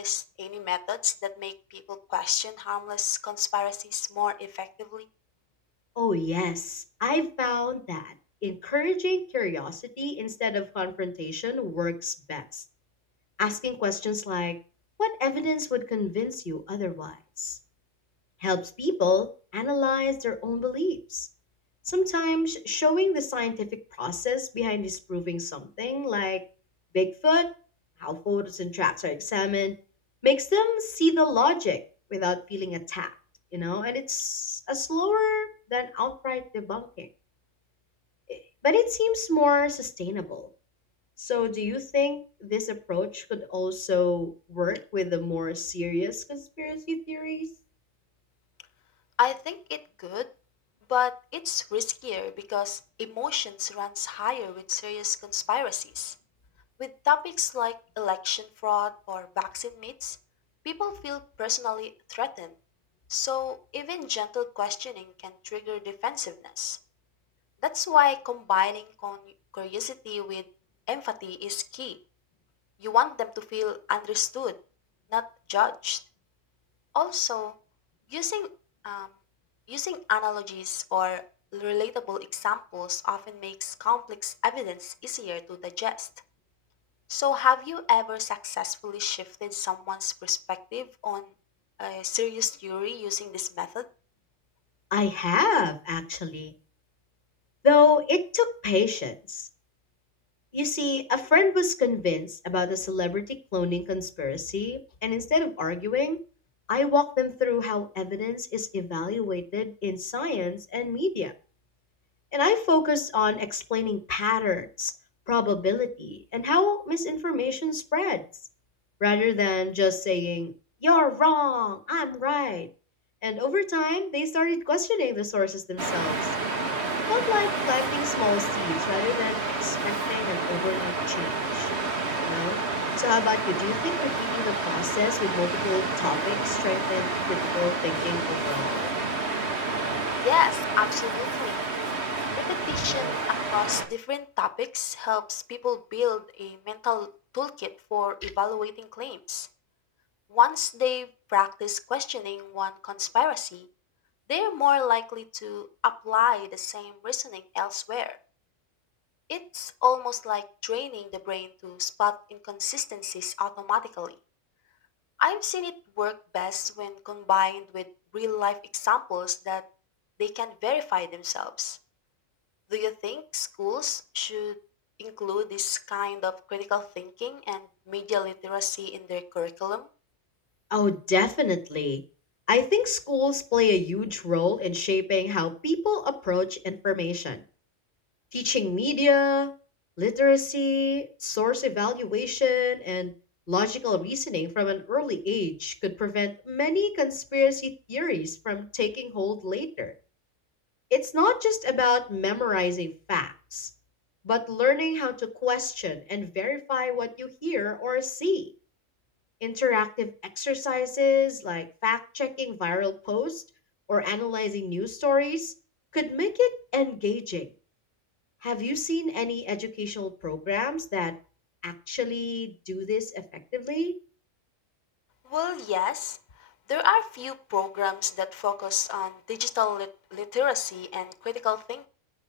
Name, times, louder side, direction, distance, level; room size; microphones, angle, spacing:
voice 1, 0.0-5.0 49.2-50.3 50.9-56.1 56.8-60.2 60.7-62.5 63.1-66.8 67.6-70.4 70.9-72.0 72.8-74.5 75.1-75.2 75.5-76.0 76.9-77.5 78.1-78.5 78.8-79.1 79.7-81.2 81.5-86.1 87.1-91.3 91.8-93.9 140.2-141.6 142.4-147.1 147.3-149.5 150.3-153.7 154.3-158.2 159.3-164.1 165.2-167.8 168.1-169.6 170.2-171.8 172.7-174.5 175.0-179.9 225.3-226.2 226.7-231.9, left 10 dB, 90° left, 1.2 m, -29 dB
voice 2, 6.0-8.1 8.4-12.6 13.4-14.5 15.0-17.6 18.4-21.3 21.9-23.7 24.0-26.4 26.9-27.5 28.0-29.7 30.2-31.8 32.1-33.1 33.5-37.1 38.3-40.5 41.2-47.5 94.9-96.5 97.6-99.5 100.5-106.2 106.7-111.3 112.3-114.9 115.3-118.2 119.0-120.5 120.8-122.7 123.2-126.3 127.1-131.7 132.2-132.6 133.0-138.9 148.2-148.3 180.7-182.0 182.5-187.4 188.3-189.5 190.0-193.1 193.5-199.9 200.9-203.7 204.2-208.5 209.4-213.4 213.9-215.5 215.9-217.5 218.4-221.1 221.6-223.2 223.5-223.9, left 4 dB, 40° left, 1.4 m, -27 dB
Waves surf, 125.8-143.9, right 3 dB, 55° right, 2.1 m, -29 dB
10.0 x 8.2 x 5.7 m
omnidirectional pair, 1.4 m